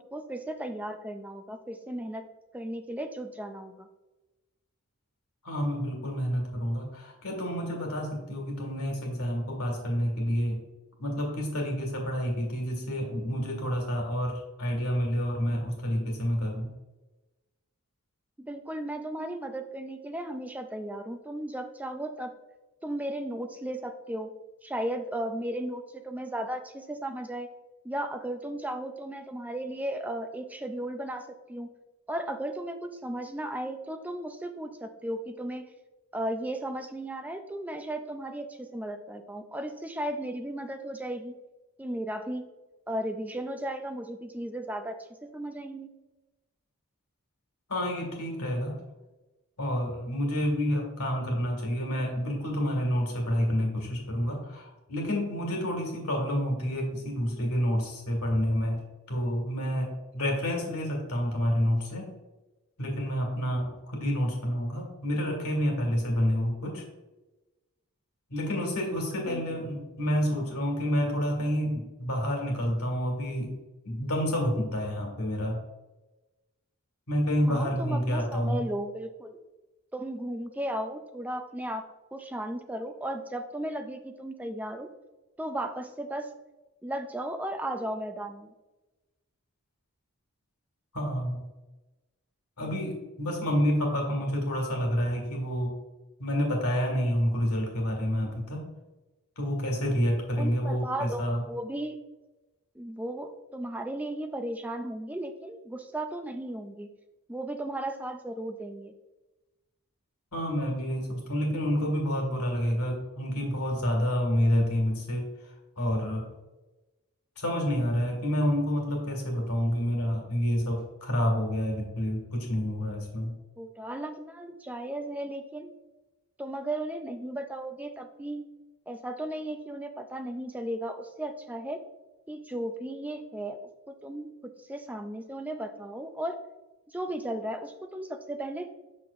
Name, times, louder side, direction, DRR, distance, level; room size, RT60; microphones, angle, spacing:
voice 1, 0.1-2.2 2.5-3.9 18.4-22.3 22.8-24.3 24.6-27.5 27.8-31.7 32.1-35.7 36.1-41.3 41.8-42.4 42.9-45.9 69.3-69.6 77.5-79.4 79.9-81.8 82.1-84.9 85.4-86.3 86.8-88.5 100.4-102.0 102.8-106.9 107.3-108.9 123.6-125.7 126.4-128.4 128.9-131.8 132.3-133.6 133.9-136.4 136.9-138.7, right 1 dB, 5° right, 7 dB, 0.3 m, -35 dB
voice 2, 5.4-10.6 11.0-16.7 47.7-48.8 49.6-58.8 59.1-62.1 62.8-66.8 68.3-73.5 73.8-75.6 77.1-78.6 90.9-91.4 92.6-95.7 96.2-98.7 99.4-101.4 110.3-115.3 115.8-116.2 117.4-123.3, equal, 90° left, 1 dB, 2.0 m, -28 dB
7.4 x 5.9 x 2.6 m, 1.1 s
head